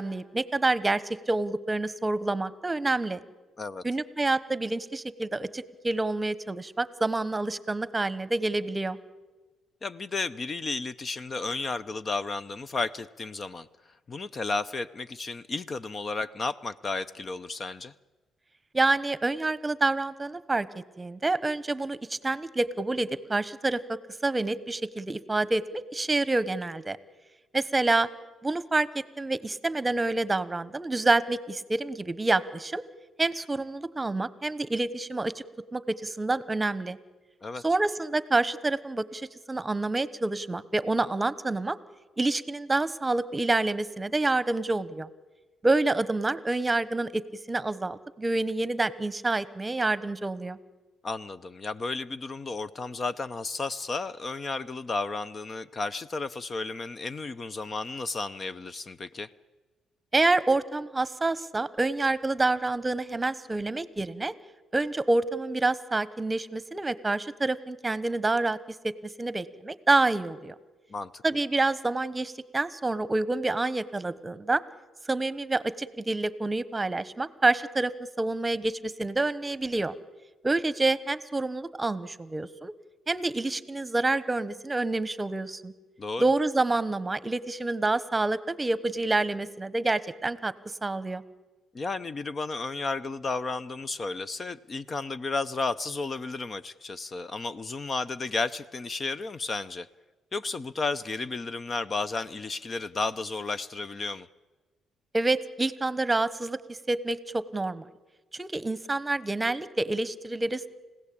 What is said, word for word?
gözlemleyip ne kadar gerçekçi olduklarını sorgulamak da önemli. Evet. Günlük hayatta bilinçli şekilde açık fikirli olmaya çalışmak zamanla alışkanlık haline de gelebiliyor. Ya bir de biriyle iletişimde ön yargılı davrandığımı fark ettiğim zaman bunu telafi etmek için ilk adım olarak ne yapmak daha etkili olur sence? Yani ön yargılı davrandığını fark ettiğinde önce bunu içtenlikle kabul edip karşı tarafa kısa ve net bir şekilde ifade etmek işe yarıyor genelde. Mesela bunu fark ettim ve istemeden öyle davrandım, düzeltmek isterim gibi bir yaklaşım hem sorumluluk almak hem de iletişimi açık tutmak açısından önemli. Evet. Sonrasında karşı tarafın bakış açısını anlamaya çalışmak ve ona alan tanımak ilişkinin daha sağlıklı ilerlemesine de yardımcı oluyor. Böyle adımlar ön yargının etkisini azaltıp güveni yeniden inşa etmeye yardımcı oluyor. Anladım. Ya böyle bir durumda ortam zaten hassassa ön yargılı davrandığını karşı tarafa söylemenin en uygun zamanını nasıl anlayabilirsin peki? Eğer ortam hassassa ön yargılı davrandığını hemen söylemek yerine önce ortamın biraz sakinleşmesini ve karşı tarafın kendini daha rahat hissetmesini beklemek daha iyi oluyor. Mantıklı. Tabii biraz zaman geçtikten sonra uygun bir an yakaladığında samimi ve açık bir dille konuyu paylaşmak karşı tarafın savunmaya geçmesini de önleyebiliyor. Böylece hem sorumluluk almış oluyorsun hem de ilişkinin zarar görmesini önlemiş oluyorsun. Doğru. Doğru zamanlama iletişimin daha sağlıklı ve yapıcı ilerlemesine de gerçekten katkı sağlıyor. Yani biri bana ön yargılı davrandığımı söylese ilk anda biraz rahatsız olabilirim açıkçası. Ama uzun vadede gerçekten işe yarıyor mu sence? Yoksa bu tarz geri bildirimler bazen ilişkileri daha da zorlaştırabiliyor mu? Evet, ilk anda rahatsızlık hissetmek çok normal. Çünkü insanlar genellikle eleştirileri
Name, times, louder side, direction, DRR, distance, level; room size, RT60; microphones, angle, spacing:
voice 1, 0.0-3.2 3.8-9.0 18.7-20.7 21.0-24.0 24.2-27.0 27.5-28.1 28.4-32.8 33.2-35.4 35.7-37.0 37.6-41.8 42.2-45.1 45.6-50.6 60.1-64.3 64.7-68.9 69.2-70.5 71.2-74.6 75.1-77.9 78.2-79.9 80.4-82.7 83.1-85.7 86.2-90.5 90.8-91.2 105.1-107.8 108.3-110.7, right 2 dB, 20° right, 16 dB, 1.1 m, -27 dB
voice 2, 9.8-13.7 14.1-17.9 37.4-37.6 51.0-59.3 70.9-71.1 86.0-86.2 91.7-99.9 100.3-104.3, left 3 dB, 35° left, 14 dB, 0.7 m, -33 dB
29.5 x 16.5 x 8.6 m, 1.2 s
cardioid pair, 90°, 0 cm